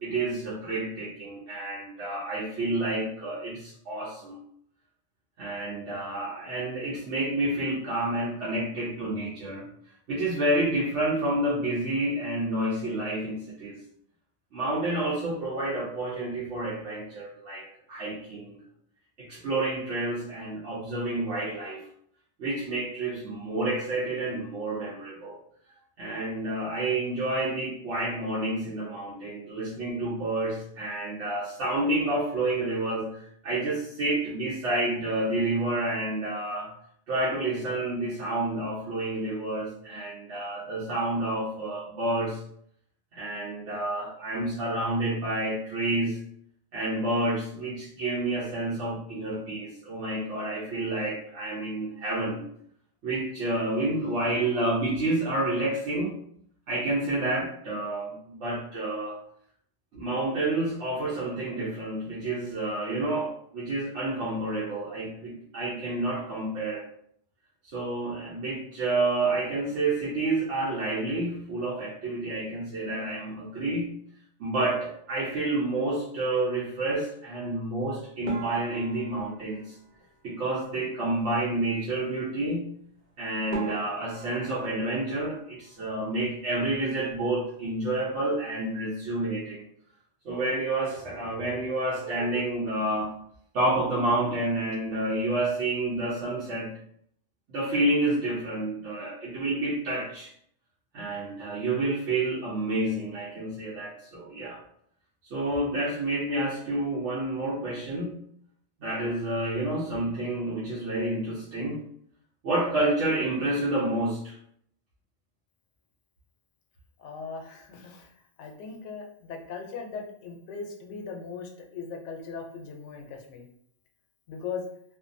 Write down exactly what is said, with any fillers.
It is uh, breathtaking, and uh, I feel like uh, it's awesome, and uh, and it's make me feel calm and connected to nature, which is very different from the busy and noisy life in cities. Mountain also provide opportunity for adventure like hiking, exploring trails, and observing wildlife, which make trips more exciting and more memorable. And uh, I enjoy the quiet mornings in the mountain, listening to birds and uh, sounding of flowing rivers. I just sit beside uh, the river and uh, try to listen the sound of flowing rivers and uh, the sound of uh, birds, and uh, I'm surrounded by trees and birds, which give me a sense of inner peace. Oh my god, I feel like I'm in heaven. Which, uh, when, while uh, beaches are relaxing, I can say that, uh, but uh, mountains offer something different, which is, uh, you know, which is uncomparable. I I cannot compare. So, uh, which uh, I can say cities are lively, full of activity. I can say that I am agree, but I feel most uh, refreshed and most inspired in the mountains because they combine nature beauty and uh, a sense of adventure. It's uh, make every visit both enjoyable and rejuvenating. So when you are s- uh, when you are standing uh, top of the mountain and uh, you are seeing the sunset, the feeling is different. Uh, it will be touch, and uh, you will feel amazing, I can say that. So yeah, so that's made me ask you one more question. That is, uh, you know, something which is very interesting. What culture impressed you the most? Uh, I think uh, the culture that impressed me the most is the culture of Jammu and Kashmir, because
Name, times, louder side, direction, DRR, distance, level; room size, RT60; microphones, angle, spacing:
voice 1, 0.0-4.4 5.4-9.7 10.1-13.8 14.5-18.6 19.2-21.8 22.4-25.4 26.0-36.7 37.1-42.4 43.1-46.2 46.7-52.5 53.0-56.2 56.7-59.2 59.9-66.8 67.7-73.9 74.4-79.7 80.2-82.7 83.2-89.6 90.2-93.1 93.5-96.7 97.5-100.3 100.9-104.6 105.3-108.1 108.8-111.8 112.4-114.3, right 2 dB, 80° right, -6 dB, 1.0 m, -29 dB
sound 1, 78.3-80.7 83.0-83.1 83.5-86.3 86.5-87.3 87.6-87.8 88.1-88.2 88.9-89.2, right 3 dB, 50° right, 0.7 m, -42 dB
voice 2, 117.0-118.1 118.4-123.5 124.3-124.7, left 5 dB, 85° left, 3 dB, 0.9 m, -39 dB
2.6 x 2.2 x 2.5 m, 0.67 s
omnidirectional pair, 1.2 m